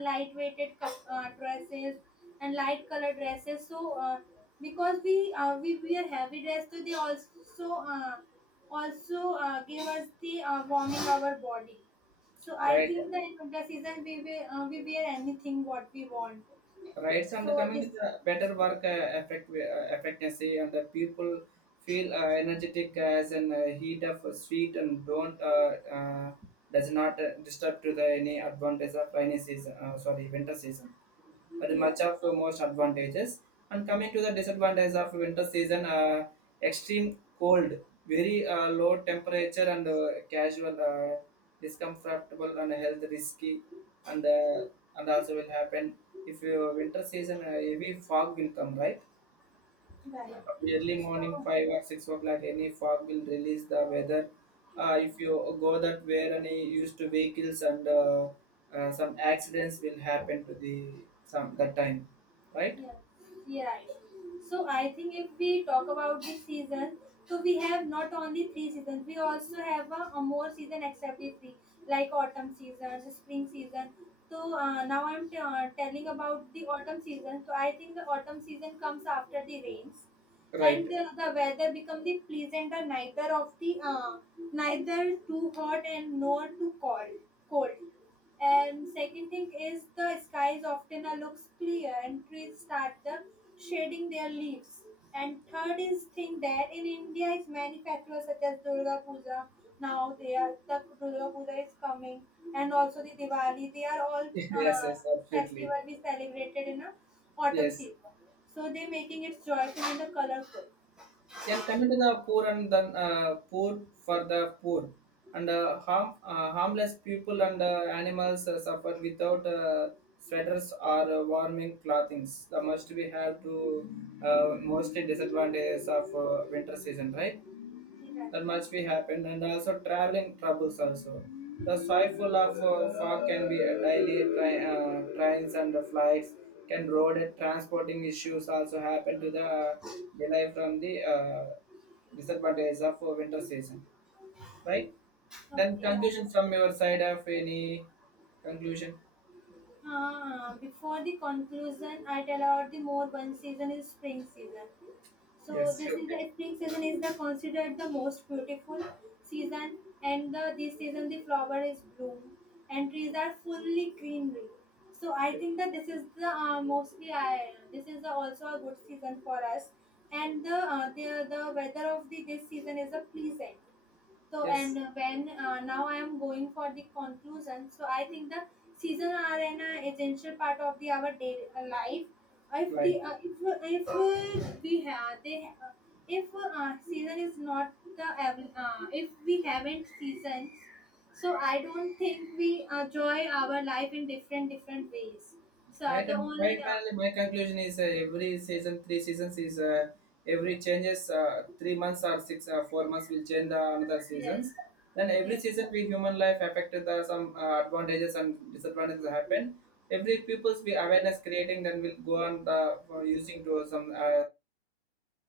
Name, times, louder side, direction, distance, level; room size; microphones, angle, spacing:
voice 1, 0.0-1.9 2.4-4.2 4.6-7.2 7.6-8.2 8.7-11.6 12.5-16.4 16.8-16.9 17.4-17.8 21.9-22.0 27.8-27.9 31.5-32.0 44.1-44.2 44.5-44.6 46.8-46.9 50.1-50.7 51.2-51.4 53.9-54.0 54.7-54.8 60.2-60.3 62.8-63.0 63.3-66.9 67.3-71.5 71.9-73.9 74.3-79.9 80.6-87.2 87.5-87.7 88.4-91.3 91.6-93.2 93.6-94.6 95.1-99.4 99.8-104.9 105.3-106.9 107.4-107.9 108.6-110.6 111.3-111.8 117.4-117.5 123.6-123.7 125.7-125.8 126.5-126.6 128.2-128.3 131.6-131.7 139.8-140.1 143.4-143.5 144.2-144.9 145.3-146.1 149.8-154.9 155.5-158.9 159.3-159.7 160.0-162.3 162.7-164.5 165.0-169.6 170.1-173.5 174.3-178.4 178.8-182.0 182.5-185.7 186.1-187.7 188.0-190.8 191.2-195.2 195.8-196.8 204.1-204.4 205.2-205.4 209.3-209.4, left 1 dB, ahead, 1.8 m, -34 dB
voice 2, 17.0-21.4 21.9-26.3 26.7-30.9 31.6-33.4 33.7-36.3 36.6-37.8 38.1-41.2 41.6-43.6 44.1-44.7 44.9-45.9 46.3-49.0 50.6-54.3 54.8-58.3 58.7-61.0 61.3-62.1 62.5-62.8 80.5-80.8 104.3-105.7 107.5-107.7 111.5-114.9 115.3-119.9 120.3-123.8 124.2-127.4 128.3-131.2 131.7-136.3 136.7-139.8 140.1-141.6 142.1-143.8 144.6-144.9 145.5-147.8 148.4-148.9 155.5-156.2 165.3-165.4 174.4-174.6 182.7-182.9 195.9-199.9 200.3-204.5 205.0-209.6 209.9-214.2, right 2 dB, 35° right, 2.4 m, -30 dB
sound 1, 123.4-137.4, left 10 dB, 30° left, 1.0 m, -38 dB
5.8 x 5.7 x 4.2 m
hypercardioid pair, 155°, 33 cm